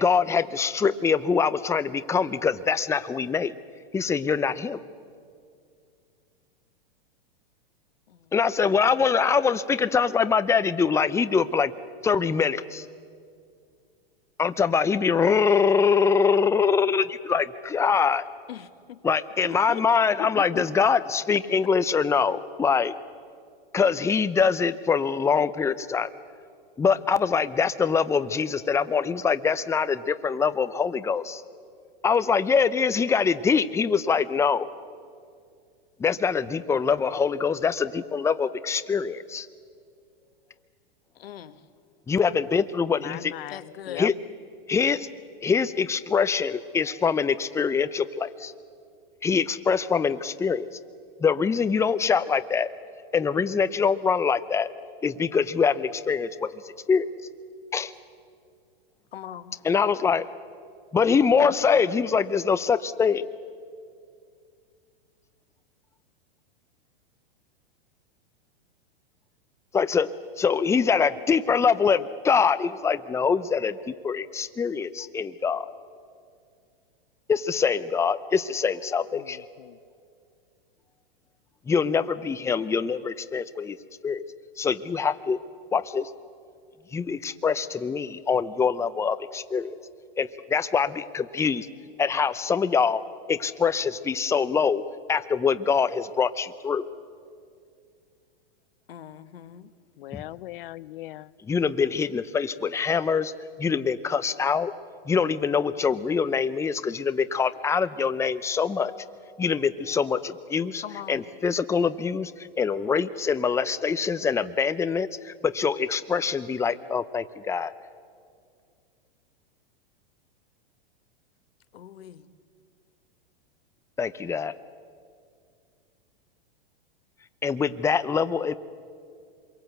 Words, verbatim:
God had to strip me of who I was trying to become because that's not who he made. He said, you're not him. And I said, well, I want to I want to speak in tongues like my daddy do. Like he do it for like thirty minutes. I'm talking about he be, you be like, God. Like in my mind, I'm like, does God speak English or no? Like, because he does it for long periods of time. But I was like, that's the level of Jesus that I want. He was like, that's not a different level of Holy Ghost. I was like, yeah, it is. He got it deep. He was like, no, that's not a deeper level of Holy Ghost. That's a deeper level of experience. Mm. You haven't been through what he's. That's good. His, his, his expression is from an experiential place. He expressed from an experience. The reason you don't shout like that and the reason that you don't run like that is because you haven't experienced what he's experienced. Come on. And I was like, but he more saved. He was like, there's no such thing. Like, so, so he's at a deeper level of God. He was like, no, he's at a deeper experience in God. It's the same God. It's the same salvation. You'll never be him. You'll never experience what he's experienced. So you have to, watch this, you express to me on your level of experience. And that's why I be confused at how some of y'all expressions be so low after what God has brought you through. Mm-hmm. Well, well, yeah. You done been hit in the face with hammers. You done been cussed out. You don't even know what your real name is because you done been called out of your name so much. You done been through so much abuse and physical abuse and rapes and molestations and abandonments, but your expression be like, oh, thank you, God. Ooh-wee. Thank you, God. And with that level, it,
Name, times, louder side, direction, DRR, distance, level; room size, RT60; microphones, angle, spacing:
voice 1, 0.0-3.5 3.9-4.8 8.3-11.7 12.0-12.9 14.4-18.3 19.0-22.9 23.7-26.1 26.8-31.4 32.0-34.7 36.0-39.5 42.1-43.3 44.0-44.1 44.7-45.1 45.4-48.5 49.2-50.7 51.2-52.7 53.1-54.7 55.0-56.6 56.9-57.1 57.7-57.9 59.6-60.3 60.9-63.3 69.7-70.1 70.4-75.7 77.3-79.5 81.7-83.8 84.0-84.2 84.6-85.4 85.7-86.1 86.9-89.8 90.2-91.7 92.0-93.0 93.3-96.9 100.1-100.2 101.4-103.3 103.6-104.7 105.1-109.1 109.4-117.7 124.0-124.5 127.4-128.5, left 6 dB, 10° left, 13 dB, 0.6 m, -24 dB
voice 2, 18.5-19.0 19.4-19.9 41.1-41.6 43.5-44.0 59.1-59.6 98.9-99.7 110.8-111.4 121.7-122.3, left 10 dB, 80° left, 12 dB, 1.3 m, -41 dB
voice 3, 20.2-20.7 43.0-44.1 79.1-79.8 100.0-101.3, left 16 dB, 60° left, 19 dB, 0.7 m, -38 dB
26.0 x 23.0 x 8.0 m, 2.3 s
hypercardioid pair, 120°, 30 cm